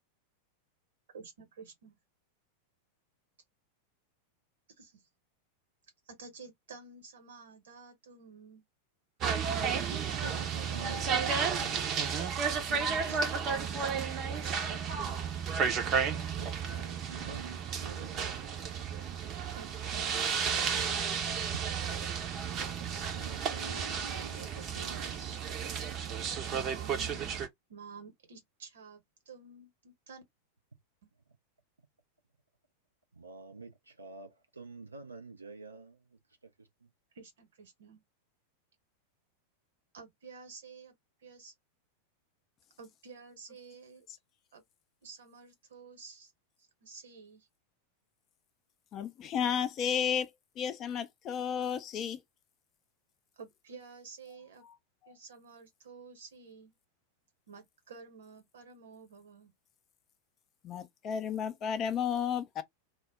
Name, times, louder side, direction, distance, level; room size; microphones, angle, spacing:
voice 1, 1.1-1.9 4.8-5.0 6.1-8.6 12.7-15.3 19.5-22.0 26.5-27.3 27.7-30.2 31.0-31.1 37.1-38.0 39.9-40.9 41.2-41.5 42.8-44.0 44.5-44.6 45.0-46.3 46.8-47.5 53.4-54.6 55.1-56.7 57.5-59.5, right 4 dB, 60° right, 1.0 m, -51 dB
sound 1, 9.2-27.5, right 6 dB, 35° right, 0.6 m, -33 dB
voice 2, 9.6-11.8 16.0-18.3 22.8-25.2 33.2-33.7 34.0-34.3 34.6-35.9, right 4 dB, 80° right, 0.5 m, -47 dB
voice 3, 48.9-50.3 50.6-52.2 54.6-54.7 55.0-55.1 60.6-62.6, left 8 dB, 30° left, 0.5 m, -32 dB
2.1 x 2.1 x 3.5 m
figure-of-eight pair, 90°, 0 cm